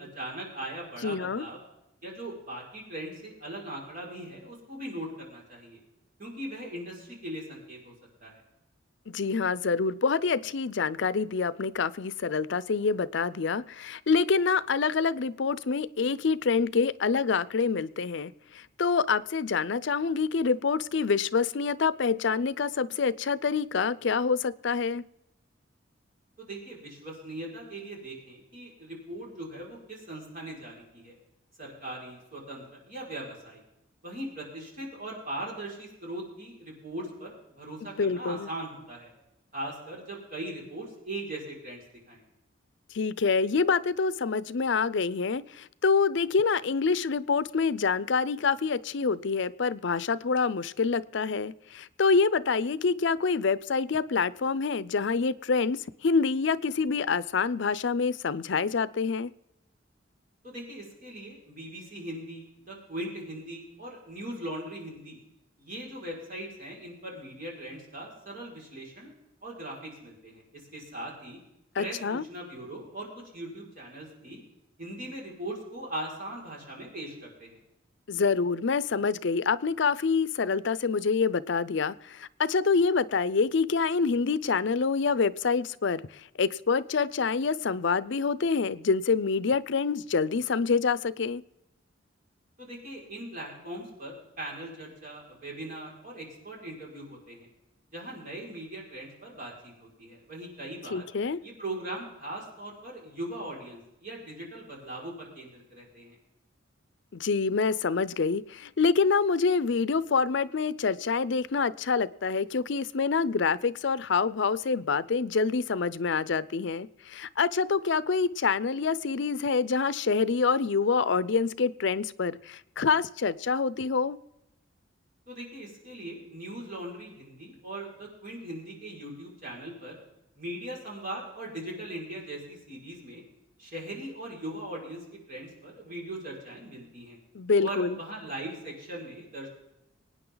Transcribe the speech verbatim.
अचानक आया बड़ा जी हाँ। बदलाव या जो बाकी ट्रेंड से अलग आंकड़ा भी है, उसको भी नोट करना चाहिए, क्योंकि वह इंडस्ट्री के लिए संकेत हो सकता है। जी हाँ, ज़रूर। बहुत ही अच्छी जानकारी दी आपने, काफ़ी सरलता से ये बता दिया। लेकिन ना अलग-अलग रिपोर्ट्स में एक ही ट्रेंड के अलग आंकड़े मिलते हैं। तो आपसे जानना चाहूँगी कि रिपोर्ट्स की विश्वसनीयता पहचानने का सबसे अच्छा तरीका क्या हो सकता है? तो देखिए, विश्वसनीयता के लिए देखें कि रिपोर्ट जो है वो किस संस्था ने जारी की है, सरकारी, स्वतंत्र या व्यावसायिक। वहीं प्रतिष्ठित और पारदर्शी स्रोत की रिपोर्ट्स पर भरोसा करना बिल्कुल। आसान होता है, खासकर जब कई रिपोर्ट्स एक जैसे ट्रेंड्स दिखाएं। ठीक है, ये बातें तो समझ में आ गई हैं। तो देखिए ना, इंग्लिश रिपोर्ट्स में जानकारी काफ़ी अच्छी होती है, पर भाषा थोड़ा मुश्किल लगता है। तो ये बताइए कि क्या कोई वेबसाइट या प्लेटफ़ॉर्म है, जहाँ ये ट्रेंड्स हिंदी या किसी भी आसान भाषा में समझाए जाते हैं? तो देखिए, इसके लिए BBC Hindi, the Quint Hindi और न्यूज़ लॉन्ड्री हिंदी, ये जो वेबसाइट्स हैं, इन पर मीडिया ट्रेंड्स का सरल विश्लेषण और ग्राफिक्स मिलते हैं। इसके साथ ही प्रेस अच्छा। सूचना ब्यूरो और कुछ यूट्यूब चैनल्स भी हिंदी में रिपोर्ट्स को आसान भाषा में पेश करते हैं। ज़रूर, मैं समझ गई। आपने काफ़ी सरलता से मुझे ये बता दिया। अच्छा, तो ये बताइए कि क्या इन हिंदी चैनलों या वेबसाइट्स पर एक्सपर्ट चर्चाएँ या संवाद भी होते हैं, जिनसे मीडिया ट्रेंड्स जल्दी समझे जा सकें? तो देखिए, इन प्लेटफॉर्म्स पर पैनल चर्चा, वेबिनार और एक्सपर्ट इंटरव्यू होते हैं, जहां नए मीडिया ट्रेंड्स पर बातचीत होती है। वहीं कई बार ठीक है। ये प्रोग्राम खास तौर पर युवा ऑडियंस या डिजिटल बदलावों पर केंद्रित रहते हैं। जी, मैं समझ गई। लेकिन ना मुझे वीडियो फ़ॉर्मेट में चर्चाएँ देखना अच्छा लगता है, क्योंकि इसमें ना ग्राफ़िक्स और हाव-भाव से बातें जल्दी समझ में आ जाती हैं। अच्छा, तो क्या कोई चैनल या सीरीज़ है जहाँ शहरी और युवा ऑडियंस के ट्रेंड्स पर ख़ास चर्चा होती हो? तो देखिए, इसके लिए न्यूज़ लॉन्ड्री हिंदी और द क्विंट हिंदी के यूट्यूब चैनल पर मीडिया संवाद और डिजिटल इंडिया जैसी सीरीज में शहरी और युवा ऑडियंस की ट्रेंड्स पर वीडियो चर्चाएं मिलती हैं। और बिल्कुल। वहाँ लाइव सेक्शन में दर्शक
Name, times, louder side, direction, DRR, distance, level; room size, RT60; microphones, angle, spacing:
voice 1, 0.0-1.6 2.0-5.8 6.2-7.9 8.2-8.4 26.4-31.2 31.6-33.6 34.0-39.1 39.5-42.2 60.4-65.2 65.6-69.1 69.4-71.4 71.8-74.4 74.8-77.6 92.6-97.5 97.9-101.1 101.4-106.2 125.3-130.0 130.4-133.2 133.6-137.2 137.6-139.5, right 1 dB, 45° right, -3 dB, 5.5 m, -40 dB
voice 2, 1.0-1.5 9.1-25.1 38.0-38.5 42.9-59.3 71.8-72.2 78.1-86.0 86.4-91.4 100.9-101.4 107.1-124.2 137.3-138.0, left 5 dB, 70° left, 17 dB, 0.5 m, -26 dB
24.5 x 9.4 x 3.9 m, 0.88 s
head